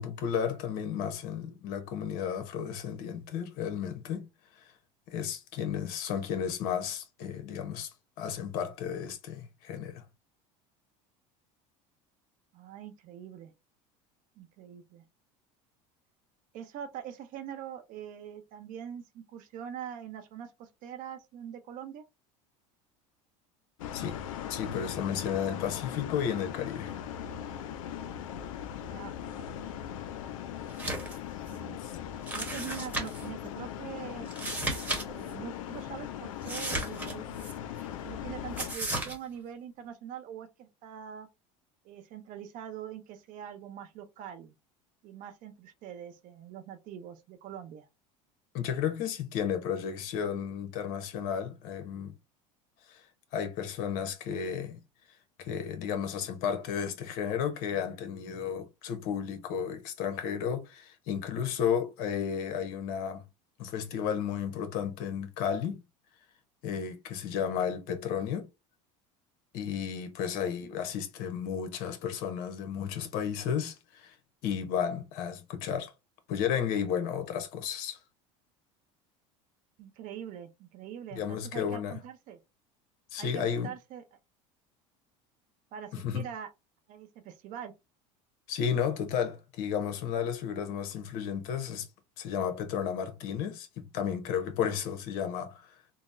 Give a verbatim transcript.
popular también más en la comunidad afrodescendiente, realmente. Es quienes, son quienes más, eh, digamos, hacen parte de este género. Ah, increíble, increíble. Eso, ta- ese género eh, también se incursiona en las zonas costeras de Colombia. Sí, sí, por eso menciona en el Pacífico y en el Caribe. Ah, no tenía conocimiento. Creo que no, no sabes por qué eh, no tiene tanta proyección a nivel internacional o es que está eh, centralizado en que sea algo más local y más entre ustedes, eh, los nativos de Colombia. Yo creo que sí tiene proyección internacional. Em, hay personas que, que, digamos, hacen parte de este género, que han tenido su público extranjero. Incluso eh, hay una, un festival muy importante en Cali eh, que se llama el Petronio. Y pues ahí asisten muchas personas de muchos países y van a escuchar bullerengue y bueno, otras cosas. Increíble, increíble. Digamos Entonces que hay que una, apuntarse, hay sí, que hay un, apuntarse para asistir a, a ese festival. sí, no, total. Digamos, una de las figuras más influyentes es- se llama Petrona Martínez y también creo que por eso se llama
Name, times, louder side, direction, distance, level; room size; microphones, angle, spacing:
voice 1, 0.0-4.3 5.1-7.9 8.2-10.0 23.9-24.2 24.5-26.9 31.8-31.9 48.5-52.1 52.9-53.0 53.3-54.8 55.4-63.2 63.6-65.8 66.6-68.5 69.5-74.2 74.4-75.9 76.3-78.0 81.1-81.9 83.1-83.7 85.9-86.3 88.5-91.9 92.2-95.8, left 8 dB, 65° left, 0.9 m, -33 dB
voice 2, 12.5-13.5 14.4-15.0 16.5-22.0 28.9-29.5 29.7-29.8 31.3-31.8 32.3-34.3 34.9-37.3 38.0-41.3 41.8-44.6 45.0-47.9 70.3-70.7 79.8-82.4 83.2-84.0 85.7-86.5 86.9-87.7, right 9 dB, 55° right, 0.7 m, -43 dB
sound 1, 23.8-38.8, left 10 dB, 90° left, 0.4 m, -39 dB
sound 2, 30.7-31.2 31.5-31.6 32.3-33.3 34.3-35.0 35.3-35.4 36.4-37.5 38.6-39.2, right 2 dB, 10° right, 1.1 m, -34 dB
3.9 x 2.0 x 2.6 m
supercardioid pair, 100°, 16 cm